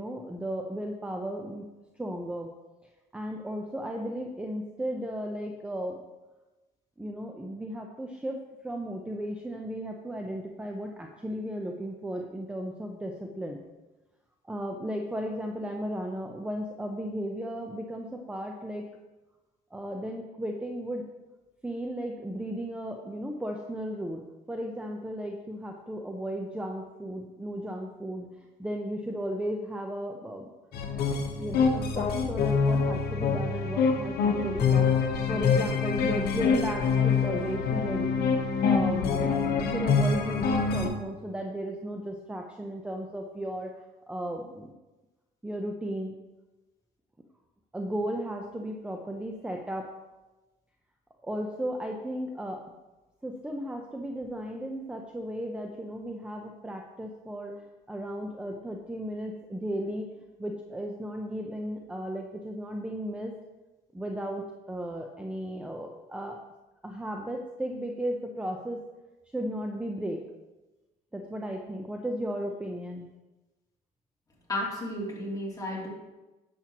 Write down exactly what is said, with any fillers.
know the willpower mm, stronger. And also I believe instead uh, like uh, you know we have to shift from motivation and we have to identify what actually we are looking for in terms of discipline. Uh, like for example, I'm a runner. Once a behavior becomes a part, like uh, then quitting would feel like breathing a you know personal rule. For example, like you have to avoid junk food, no junk food. Then you should always have a, a you know a structure like what has to be done and what has not to be done. For example, your gym bags should always be ready. Um, you should avoid using cell phone so that there is no distraction in terms of your uh, your routine. A goal has to be properly set up. Also I think uh, system has to be designed in such a way that you know we have a practice for around uh, thirty minutes daily, which is not giving uh, like which is not being missed without uh, any uh, uh, a habit stick, because the process should not be break. That's what I think. What is your opinion? Absolutely, Mace. I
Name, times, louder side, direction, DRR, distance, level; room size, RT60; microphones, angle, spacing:
voice 1, 0.0-1.7 2.0-2.5 3.1-6.0 7.0-8.4 8.6-13.6 14.4-18.8 19.7-21.0 21.6-24.2 24.5-28.3 28.6-30.5 31.4-35.0 35.3-38.2 38.6-39.3 39.5-43.7 44.1-44.7 45.4-46.2 47.7-49.9 51.2-52.6 53.2-57.5 57.9-60.1 60.4-63.4 63.9-66.4 66.8-68.8 69.3-70.2 71.1-73.1, equal, 5° right, 2 dB, 0.7 m, -35 dB
sound 1, 30.7-40.9, left 5 dB, 65° left, 1.2 m, -25 dB
voice 2, 74.5-75.9, left 1 dB, 20° left, -4 dB, 3.0 m, -33 dB
10.5 x 7.5 x 3.0 m, 1.1 s
cardioid pair, 110°, 17 cm